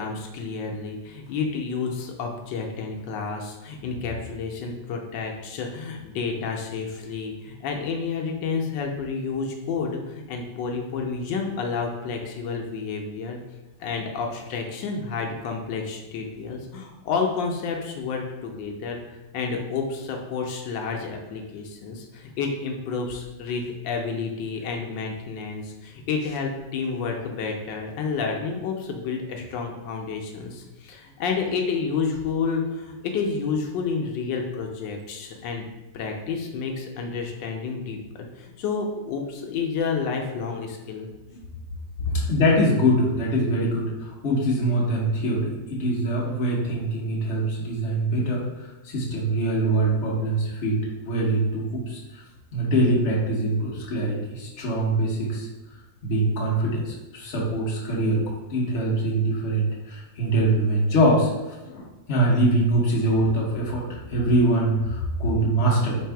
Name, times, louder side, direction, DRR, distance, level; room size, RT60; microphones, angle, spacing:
voice 1, 0.0-13.4 13.8-19.0 19.3-35.7 35.9-41.1 42.0-42.2, left 5 dB, 85° left, 1 dB, 1.3 m, -30 dB
voice 2, 42.3-52.0 52.5-55.5 56.0-58.2 58.5-61.3 61.7-66.0, right 1 dB, 45° left, -4 dB, 1.1 m, -23 dB
3.4 x 3.2 x 4.6 m, 1.1 s
omnidirectional pair, 2.0 m